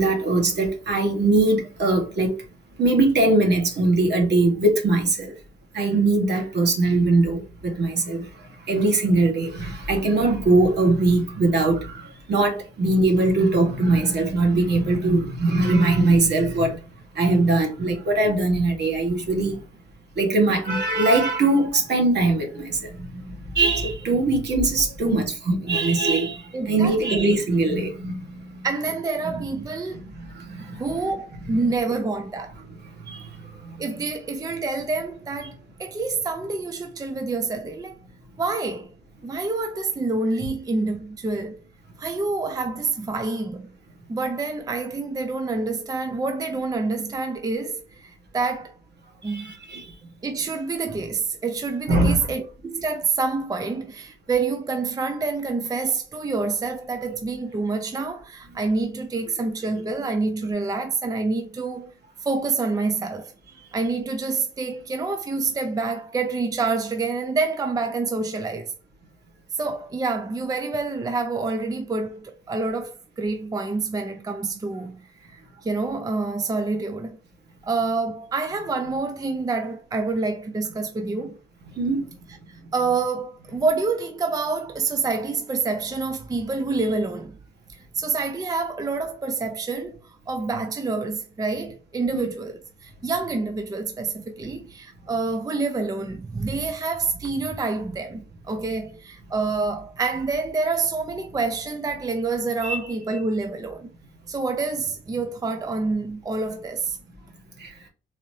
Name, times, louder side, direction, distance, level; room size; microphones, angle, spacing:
voice 1, 0.0-2.3 2.8-5.3 5.7-8.3 8.7-16.8 17.1-19.6 20.2-28.7 29.2-29.7 30.2-30.8 33.1-33.2 33.6-33.8 49.3-49.9 51.9-52.2 81.8-82.0 92.1-92.2 102.6-102.8 107.6-107.7, right 2 dB, 60° right, 1.4 m, -21 dB
voice 2, 26.5-27.2 28.6-30.0 30.8-32.5 33.8-37.9 38.4-38.9 39.2-41.6 42.0-43.7 44.1-48.7 49.2-49.5 50.2-61.9 62.2-63.3 63.7-68.7 69.6-75.0 75.3-77.2 77.6-81.4 82.7-87.4 87.7-103.9 104.3-107.0, right 3 dB, 20° right, 0.4 m, -27 dB
4.0 x 2.7 x 3.1 m
wide cardioid pair, 125°, 19 cm